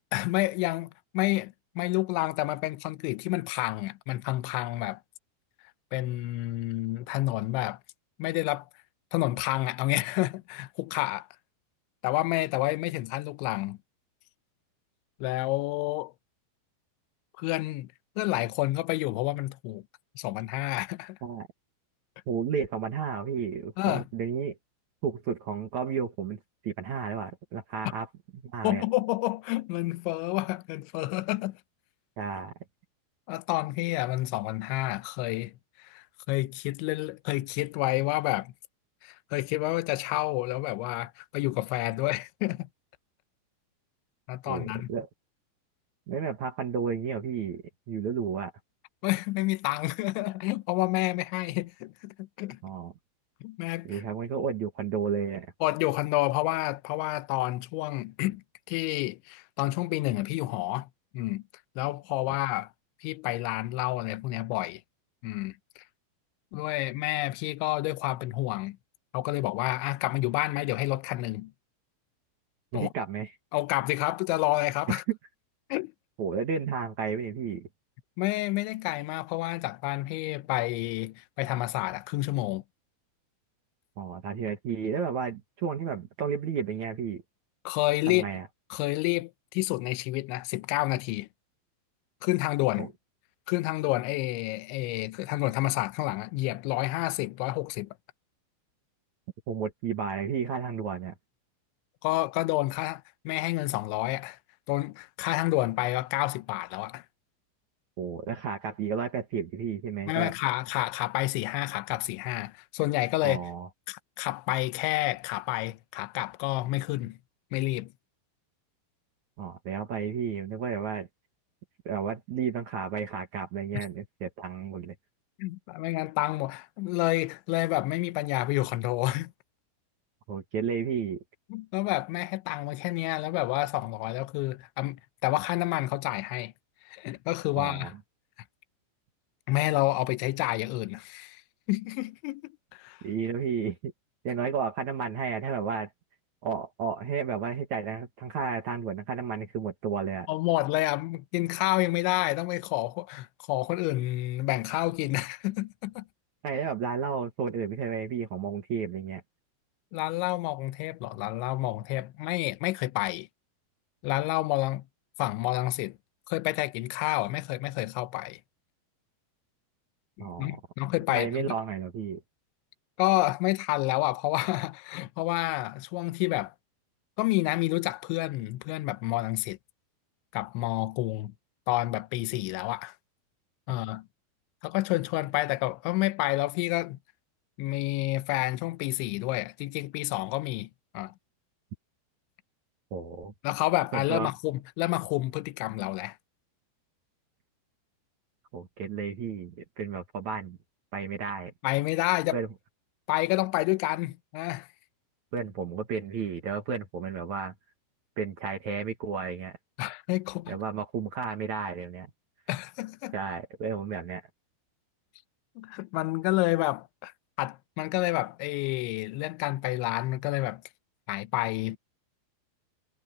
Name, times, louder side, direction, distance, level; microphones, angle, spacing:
voice 1, 0.1-5.0 5.9-7.8 8.2-8.7 9.1-11.3 12.0-13.8 15.2-16.1 17.4-17.9 18.2-19.8 20.2-21.2 23.8-24.1 28.6-31.6 33.3-35.5 35.8-38.5 39.0-42.7 44.3-44.9 49.0-52.6 53.4-54.0 55.6-60.9 61.1-61.4 61.8-62.7 63.0-64.8 65.2-65.6 66.5-68.8 69.1-71.5 72.7-72.9 73.5-75.0 75.7-75.9 78.2-82.6 87.7-88.3 88.7-91.3 92.2-92.9 93.5-97.9 102.0-104.4 104.7-107.0 110.1-113.5 113.9-117.2 117.5-117.9 125.4-129.3 131.5-136.5 136.9-137.9 139.5-141.4 141.7-143.0 150.3-156.1 159.9-163.3 164.0-164.8 165.2-166.0 166.3-168.4 170.2-171.5 173.0-176.5 177.2-179.6 180.3-181.3 181.7-182.9 183.7-184.1 184.6-187.0 187.6-190.7 190.9-191.1 193.4-196.2 201.6-202.4 203.1-204.7 209.8-210.6 212.5-213.2 215.6-217.1 217.4-220.6 221.1-221.8, left 19 dB, 80° left, 2.9 m, -29 dB
voice 2, 22.3-24.6 25.0-28.1 28.3-28.8 32.2-32.5 44.5-45.1 46.1-48.5 52.6-52.9 53.8-55.5 72.7-73.3 74.9-75.2 76.2-77.7 84.0-87.2 88.1-88.4 92.8-92.9 99.5-101.1 108.0-110.3 113.2-113.7 119.4-121.1 121.9-124.9 130.3-131.2 137.6-137.9 143.0-143.9 144.2-145.9 146.4-150.3 156.4-159.2 170.2-170.6 171.1-172.2 192.9-193.3 193.9-194.3 198.5-200.6 200.9-201.5 202.3-202.5 205.3-207.5 208.2-209.6 210.5-212.1 213.1-214.2, right 6 dB, 65° right, 1.9 m, -32 dB
omnidirectional pair, 5.9 m